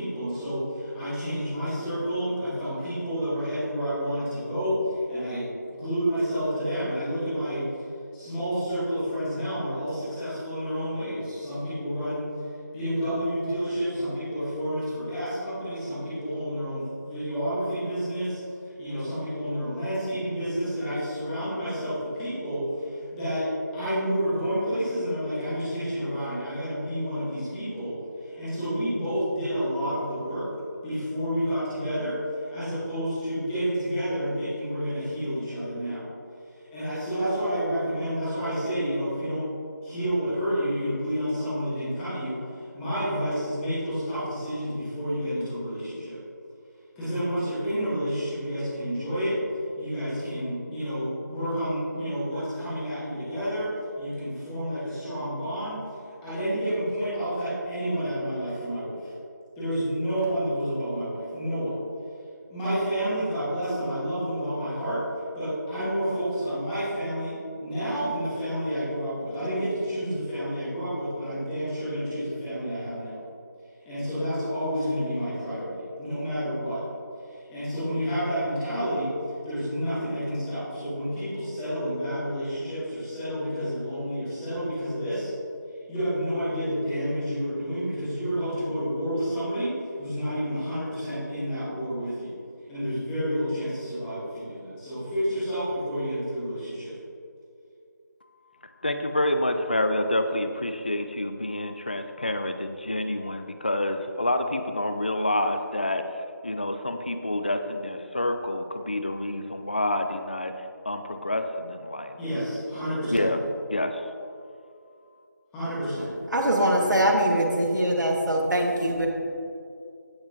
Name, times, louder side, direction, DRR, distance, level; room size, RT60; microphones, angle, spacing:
voice 1, 0.0-5.5 5.7-7.6 8.1-12.3 12.7-18.4 18.6-23.4 23.7-30.4 30.8-36.0 36.7-39.4 39.8-46.2 46.9-49.4 49.8-53.7 54.0-55.8 56.2-59.1 59.5-61.7 62.5-65.0 65.3-73.1 73.8-76.8 77.2-79.1 79.4-85.3 85.9-89.7 90.0-92.3 92.7-96.9 112.2-113.3 115.5-116.1, equal, 5° left, -14 dB, 1.4 m, -29 dB
voice 2, 98.8-110.5 110.9-112.2 113.1-113.4 113.7-114.1, left 1 dB, 30° left, 8 dB, 0.4 m, -28 dB
voice 3, 116.3-119.1, right 1 dB, 70° right, 1 dB, 1.7 m, -22 dB
16.0 x 5.9 x 2.9 m, 2.4 s
figure-of-eight pair, 170°, 10 cm